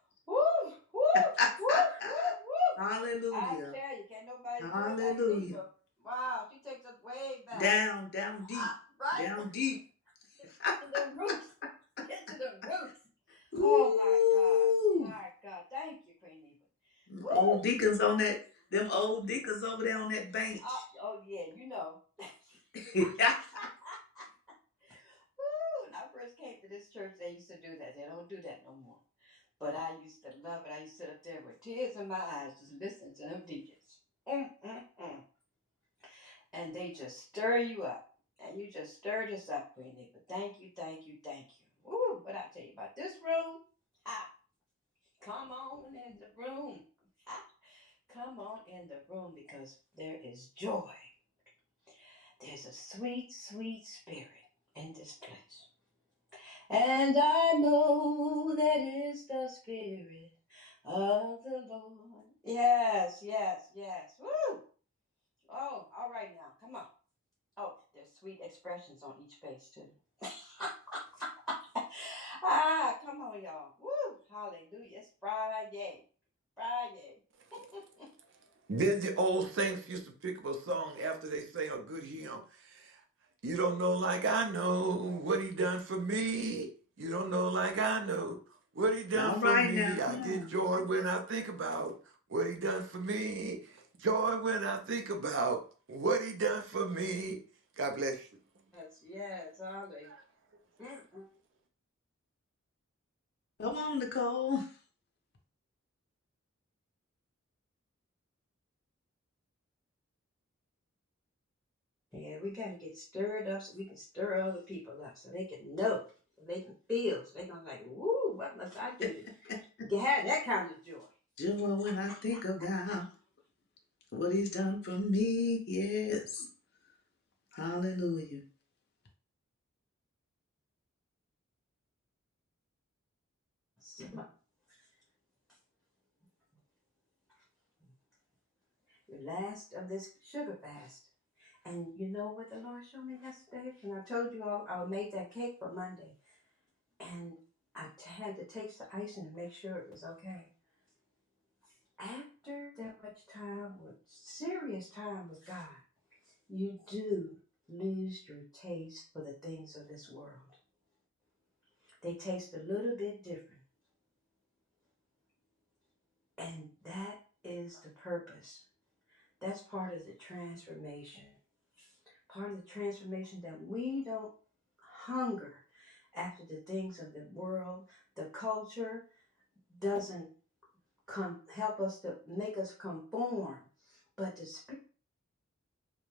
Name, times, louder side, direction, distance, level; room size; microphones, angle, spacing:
voice 1, 0.3-1.3 1.6-2.8 3.3-5.6 6.0-7.7 8.5-9.3 10.8-11.4 12.0-12.9 13.3-14.7 15.0-15.9 16.2-16.5 17.2-17.6 20.6-22.6 23.0-24.3 24.8-28.9 29.2-33.7 34.3-35.2 36.0-38.0 38.4-41.4 41.8-43.6 44.0-44.3 45.2-46.8 47.3-51.1 51.9-54.4 54.7-55.6 56.3-64.6 65.5-66.8 67.6-69.9 70.2-76.0 76.6-77.1 77.5-78.1 98.7-100.1 100.8-101.0 112.1-116.0 116.4-119.1 119.5-121.1 122.1-122.4 133.8-134.2 139.1-141.0 141.4-146.1 147.0-147.4 147.7-150.5 152.0-155.8 156.5-157.3 157.7-160.5 162.0-163.6 166.4-167.2 167.4-168.6 169.4-171.3 171.8-174.3 174.8-179.0 179.7-180.3 181.1-183.6 183.9-184.7, left 3 dB, ahead, 0.7 m, -37 dB
voice 2, 1.4-2.1 2.8-3.7 4.6-5.6 7.6-8.7 9.2-9.8 10.6-10.8 13.5-15.1 17.1-18.4 18.7-20.6 22.7-23.3 89.1-90.5 103.6-104.7 121.4-123.0 124.1-126.5 127.5-128.4, left 5 dB, 50° left, 0.5 m, -30 dB
voice 3, 78.7-82.4 82.7-82.9 83.4-86.7 87.0-88.4 88.7-91.9 92.3-95.6 95.9-97.4 97.8-98.3 100.0-100.2, right 3 dB, 60° right, 0.5 m, -32 dB
2.5 x 2.2 x 3.1 m
head